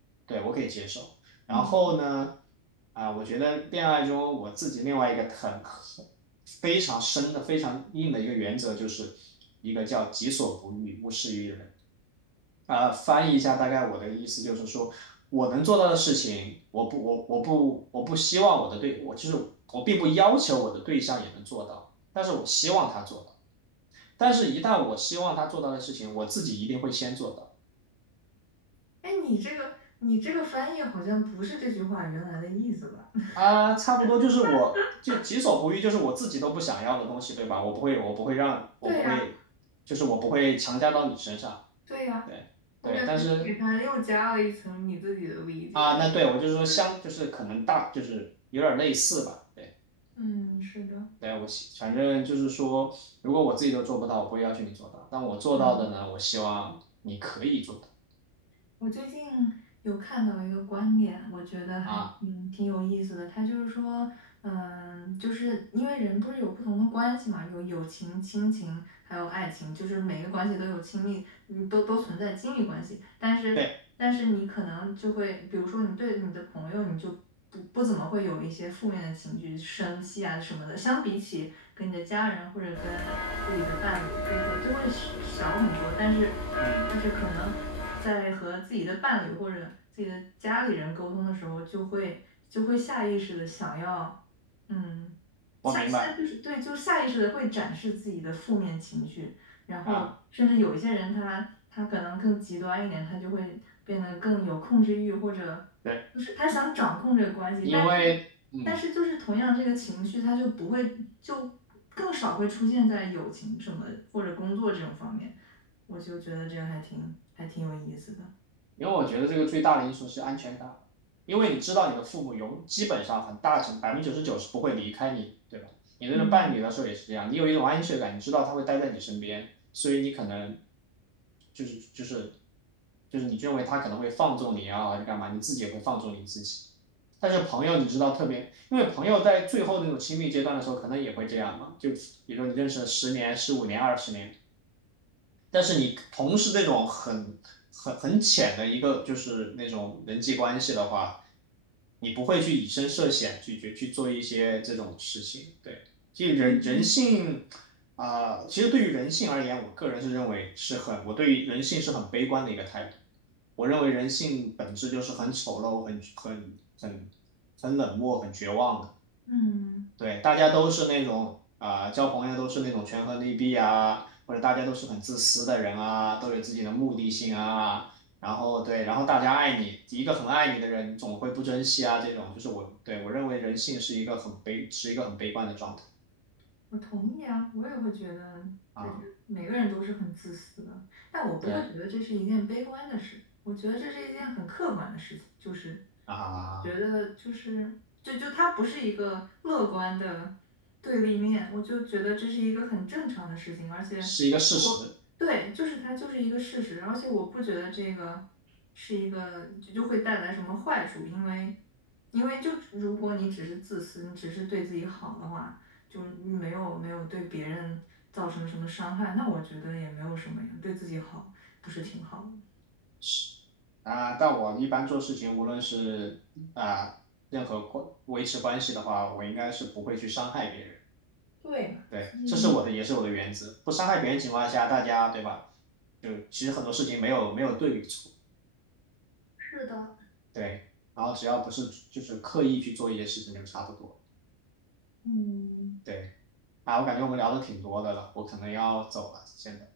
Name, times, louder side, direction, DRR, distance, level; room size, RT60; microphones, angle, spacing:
voice 1, 0.3-1.1 1.5-2.3 3.0-5.9 6.6-9.3 9.6-11.7 12.7-21.8 22.1-23.2 23.9-27.3 33.4-34.7 35.1-39.3 39.9-41.6 42.3-42.4 42.8-43.5 45.7-48.2 48.5-49.7 51.2-56.8 57.0-57.8 61.8-62.1 73.6-73.7 86.6-86.9 95.6-96.1 99.8-100.1 105.8-106.0 107.6-108.2 108.5-108.7 118.8-120.7 121.3-125.7 126.0-129.5 129.7-130.6 131.6-132.3 133.1-136.6 137.2-144.3 145.5-147.3 147.7-151.1 152.0-155.8 156.2-157.6 158.0-162.9 163.6-167.1 167.6-168.9 170.0-171.3 171.6-174.0 174.3-177.9 178.2-185.8 188.8-189.0 191.4-191.6 196.1-196.8 204.0-204.7 223.0-223.3 223.9-226.9 227.3-230.8 231.9-235.4 236.0-238.0 240.3-240.6 241.0-243.9 245.9-246.0 246.7-249.6, right 5 dB, 70° right, 1 dB, 0.9 m, -28 dB
voice 2, 29.0-33.5 34.4-35.2 38.8-39.3 41.9-42.3 42.8-45.9 46.7-46.8 50.2-51.1 55.5-55.9 58.8-59.6 59.8-73.6 74.0-77.2 77.5-86.4 86.9-87.7 88.0-89.7 90.0-92.2 92.5-94.2 94.7-95.2 95.7-103.6 103.9-105.6 106.1-107.9 108.6-111.5 112.0-115.5 115.9-118.3 126.1-126.5 156.3-157.0 169.3-169.9 186.7-188.5 188.8-193.2 193.4-195.8 196.6-197.7 198.0-200.3 200.8-204.1 204.6-204.8 205.2-208.2 208.8-211.6 212.1-215.5 215.9-217.8 218.1-222.4 231.4-232.5 239.4-239.9 245.0-245.8, left 1 dB, 45° left, -5 dB, 1.1 m, -31 dB
Church bells somewhere, 82.7-88.1, left 1 dB, 80° left, 1.1 m, -32 dB
2.6 x 2.1 x 2.4 m, 0.35 s
omnidirectional pair, 1.4 m